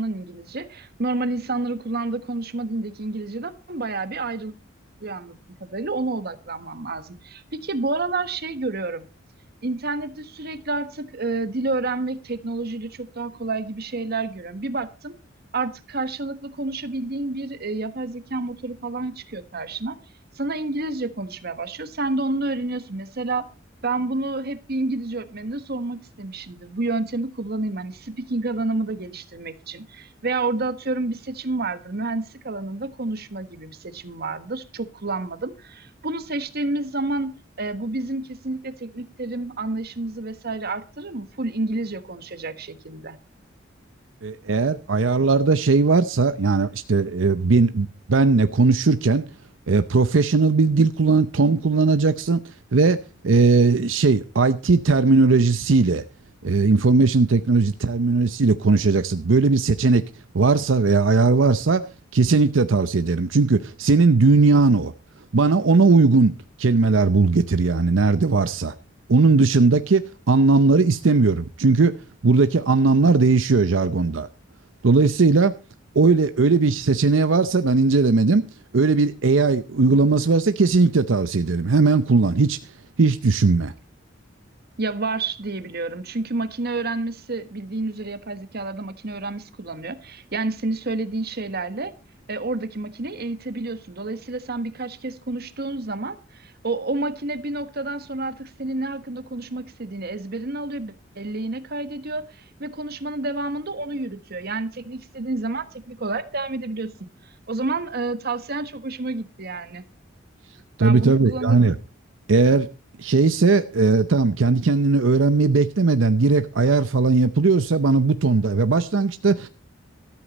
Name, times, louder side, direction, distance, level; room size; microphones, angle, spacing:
voice 1, 0.0-4.5 5.0-9.1 9.6-15.2 15.5-20.0 20.4-23.5 23.8-43.2 84.8-91.9 92.3-106.9 107.5-109.8 110.8-111.7, right 2 dB, 55° right, 1.4 m, -29 dB
voice 2, 44.2-49.3 49.7-52.4 52.7-53.0 53.2-56.0 56.4-60.0 60.3-61.8 62.1-64.9 65.3-66.3 66.6-68.7 69.1-71.9 72.2-74.3 74.8-75.5 76.0-78.4 78.7-82.6 83.0-83.7 110.8-111.7 112.3-112.7 113.0-119.5, right 4 dB, 85° right, 0.7 m, -18 dB
13.5 x 13.0 x 4.2 m
head